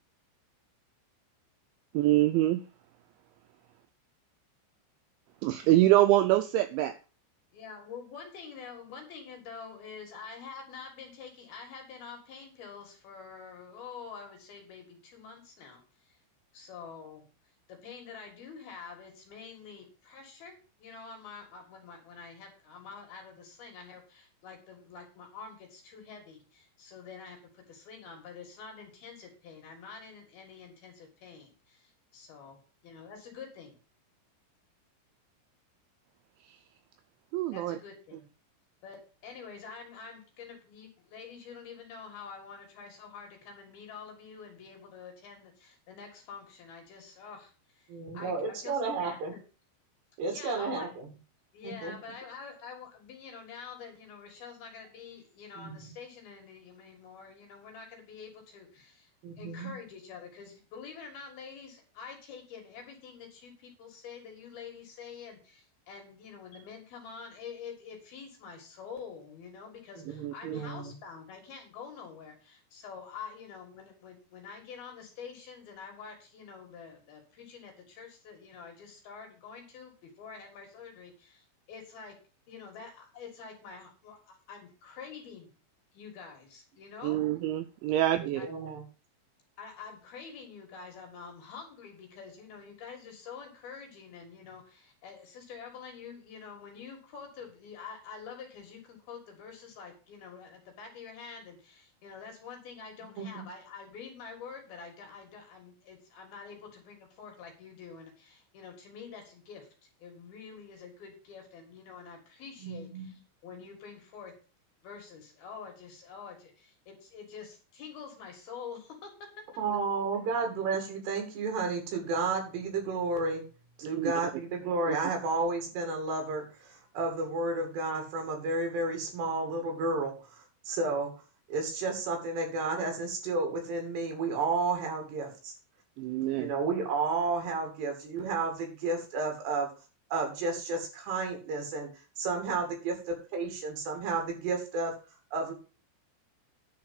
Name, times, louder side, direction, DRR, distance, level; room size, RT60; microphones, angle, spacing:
voice 1, 1.9-2.6 5.4-6.9 37.3-37.8 70.2-70.6 87.0-88.5 123.8-124.1 124.9-125.0 136.0-136.5, right 15 dB, 85° right, 9 dB, 2.7 m, -25 dB
voice 2, 7.5-15.8 16.5-17.2 17.7-27.4 27.7-31.5 32.1-32.6 32.8-33.7 37.5-38.3 38.8-49.4 50.3-50.9 51.5-59.1 59.4-82.2 82.5-85.5 85.9-87.2 88.3-88.5 89.6-114.3 114.8-116.5 116.9-119.4, left 6 dB, 60° left, 2 dB, 3.4 m, -47 dB
voice 3, 47.9-49.3 50.2-51.1 51.6-51.9 55.6-55.9 59.2-59.7 70.1-70.9 88.2-88.8 103.2-103.3 112.6-113.1 119.6-123.5 123.8-131.1 131.5-135.5 136.4-139.7 140.1-142.9 143.3-144.9 145.3-145.5, right 3 dB, 60° right, 3 dB, 4.4 m, -32 dB
10.5 x 4.9 x 7.5 m, 0.35 s
omnidirectional pair, 5.8 m